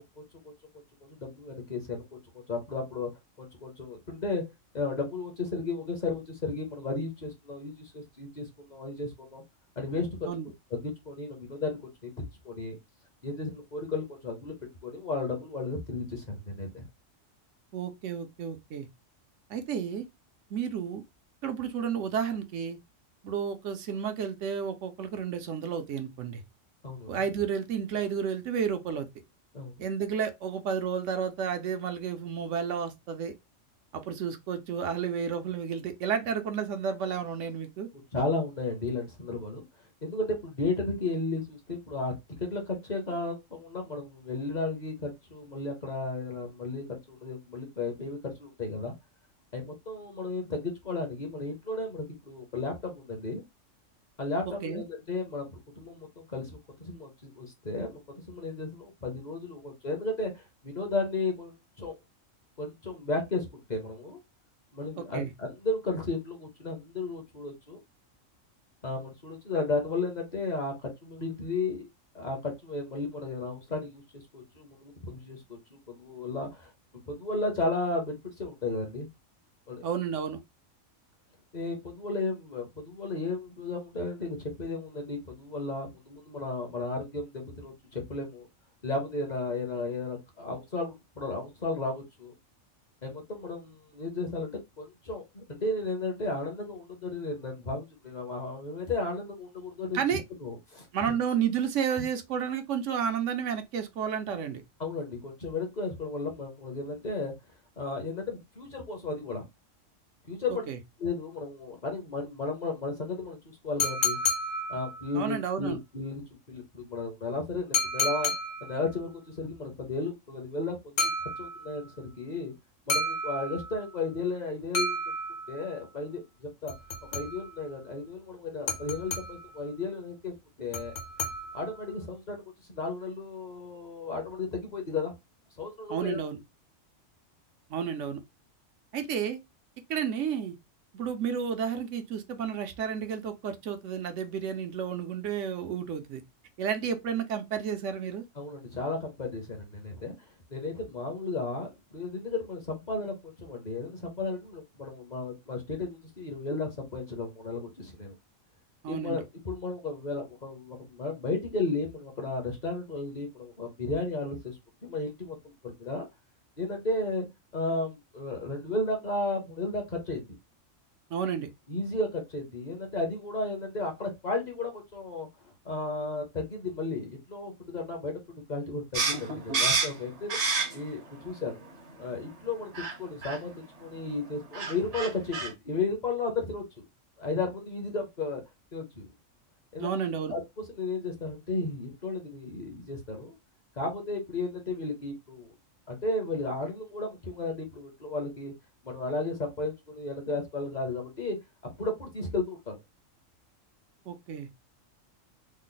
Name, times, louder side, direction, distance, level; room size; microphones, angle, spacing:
voice 1, 1.1-2.0 2.5-3.1 3.4-4.4 4.7-9.4 9.8-10.3 10.8-12.7 13.2-14.6 14.8-16.8 26.8-27.2 29.5-29.7 38.1-39.6 40.0-42.1 42.4-48.9 49.5-53.4 54.2-58.0 58.3-62.0 62.6-64.2 64.7-67.8 68.8-71.8 72.1-76.7 77.1-79.1 79.7-79.8 81.5-88.5 88.8-92.3 93.0-100.0 100.4-100.9 102.0-102.1 104.8-107.3 107.8-109.4 110.3-110.7 111.0-114.2 114.7-116.2 116.5-118.3 118.6-121.1 121.4-122.5 122.9-125.0 125.5-126.7 127.1-130.3 130.6-130.9 131.5-132.4 132.7-135.1 135.6-136.2 148.4-150.1 150.5-158.1 158.8-164.5 164.8-165.4 165.6-166.1 166.6-167.2 167.5-170.3 171.7-175.3 175.6-178.1 178.5-180.3 180.7-181.6 182.0-182.7 183.0-183.5 183.8-186.6 187.2-188.4 188.7-189.1 189.7-189.9 190.3-190.4 190.7-193.3 193.8-195.5 195.9-198.5 198.8-201.4 201.8-202.8, left 3 dB, 40° left, 0.8 m, -34 dB
voice 2, 17.7-18.9 19.5-20.1 20.5-21.0 21.4-22.8 23.2-26.4 27.1-29.1 29.8-33.3 33.9-37.9 54.6-54.8 65.0-65.3 79.8-80.4 99.9-100.2 100.9-104.6 110.7-110.8 115.1-115.8 135.9-136.4 137.7-138.2 138.9-139.4 139.9-140.6 140.9-146.2 146.6-148.2 158.8-159.2 171.1-171.5 189.8-190.3 204.1-204.5, right 7 dB, 75° right, 0.9 m, -31 dB
sound 1, 113.8-115.3 117.7-118.9 121.0-121.9 122.9-123.9 124.7-125.8 126.7-127.6 128.7-129.6 130.7-131.8, left 2 dB, 65° left, 1.4 m, -31 dB
sound 2, 178.9-181.0 181.4-182.1 182.7-183.0 183.2-183.4 184.2-184.3 184.5-185.5, right 3 dB, 40° right, 0.6 m, -29 dB
3.2 x 2.1 x 3.8 m
omnidirectional pair, 1.3 m